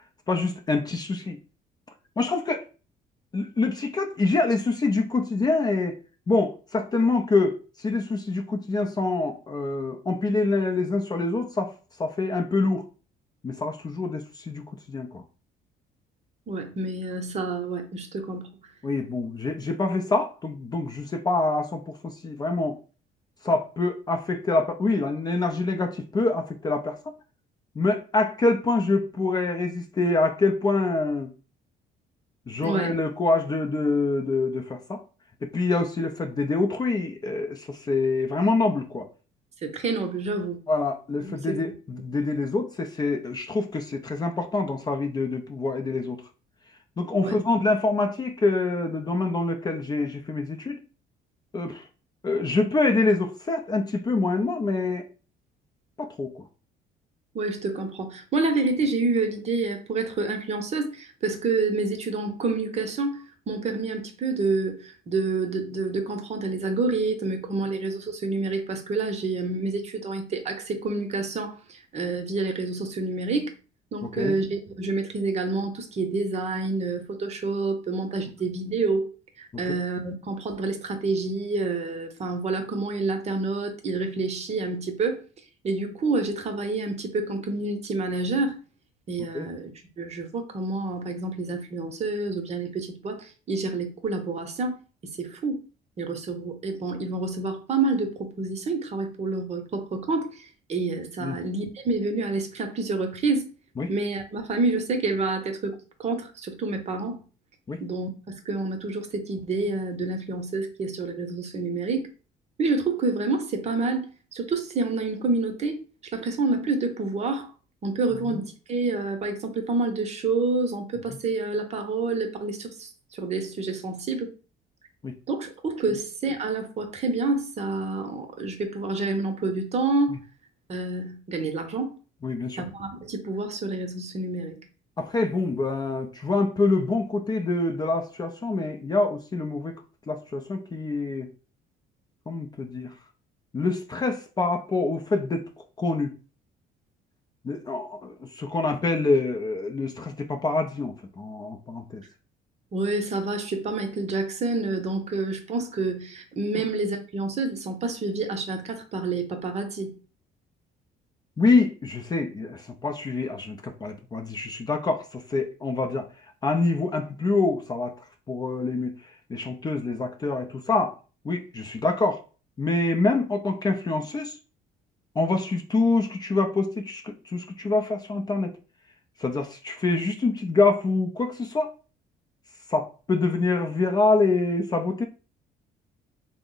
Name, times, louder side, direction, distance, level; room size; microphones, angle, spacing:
voice 1, 0.3-1.4 2.2-2.6 3.3-6.0 6.3-11.7 12.0-12.8 13.4-15.2 18.8-22.8 23.4-27.1 27.8-31.3 32.5-35.0 35.4-39.1 40.7-46.2 47.0-50.8 51.5-51.8 52.2-55.1 56.0-56.4 74.2-74.4 79.5-79.6 89.3-89.5 101.2-101.4 103.8-103.9 107.7-107.8 118.3-118.4 125.0-125.2 132.2-132.6 135.0-139.7 140.1-141.3 142.3-142.9 143.5-145.4 145.8-146.1 147.4-152.0 161.4-166.1 166.4-167.9 168.3-169.0 169.3-170.9 171.2-172.2 172.6-174.4 175.2-178.5 179.2-181.7 182.7-185.1, left 3 dB, 25° left, 0.4 m, -26 dB
voice 2, 16.5-18.6 32.6-32.9 39.6-40.6 41.2-41.6 47.1-47.4 57.3-73.5 73.9-79.1 79.4-85.2 85.6-88.6 89.1-89.7 90.0-95.6 96.0-103.5 103.9-107.2 107.8-112.1 112.6-115.8 116.1-117.5 117.8-124.3 125.3-130.2 130.7-131.9 132.6-134.6 152.7-160.0, right 3 dB, 40° right, 0.7 m, -28 dB
3.4 x 2.0 x 3.8 m
cardioid pair, 110°, 17 cm